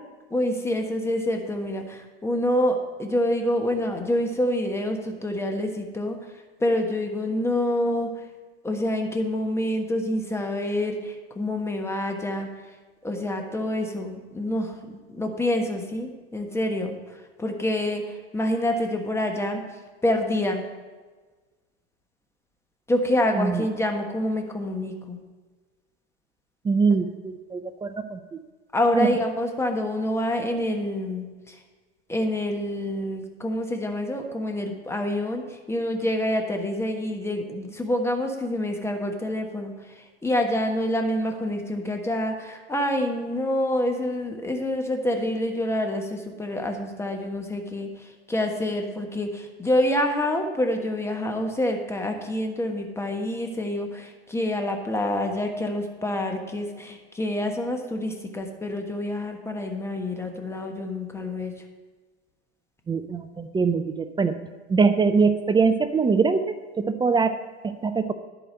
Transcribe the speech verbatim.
Uy, sí, eso sí es cierto, mira, uno, yo digo, bueno, yo hizo videos, tutoriales y todo, pero yo digo, no, o sea, en qué momento, sin saber cómo me vaya, o sea, todo eso, no, lo pienso, ¿sí? En serio, porque imagínate yo por allá perdida, ¿yo qué hago? ¿A quién llamo? ¿Cómo me comunico? Sí, sí, estoy de acuerdo contigo. Ahora, Bueno, digamos, cuando uno va en el, en el, ¿cómo se llama eso? Como en el avión y uno llega y aterriza y de- supongamos que se me descargó el teléfono y allá no es la misma conexión que allá. Ay, no, eso, es- eso es re terrible. Yo la verdad estoy súper asustada, yo no sé qué, qué hacer porque yo he viajado, pero yo he viajado cerca, aquí dentro de mi país, he ido que a la playa, que a los parques, que a zonas turísticas, pero yo viajar para irme a vivir a otro lado, yo nunca lo he hecho. sí, no, te entiendo, Juliet. Bueno, desde mi experiencia como migrante, yo te puedo dar estas recomendaciones.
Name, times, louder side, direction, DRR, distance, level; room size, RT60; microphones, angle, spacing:
voice 1, 0.3-6.2 6.6-8.1 8.6-12.5 13.0-19.6 20.0-20.6 22.9-25.2 28.7-31.6 32.1-61.5, left 1 dB, 5° left, 4 dB, 1.3 m, -27 dB
voice 2, 26.6-28.2 28.9-29.1 62.9-64.3 64.7-66.4 66.8-67.4 67.6-68.1, right 5 dB, 15° right, 10 dB, 0.4 m, -22 dB
11.0 x 5.1 x 7.8 m, 1.3 s
hypercardioid pair, 105°, 35 cm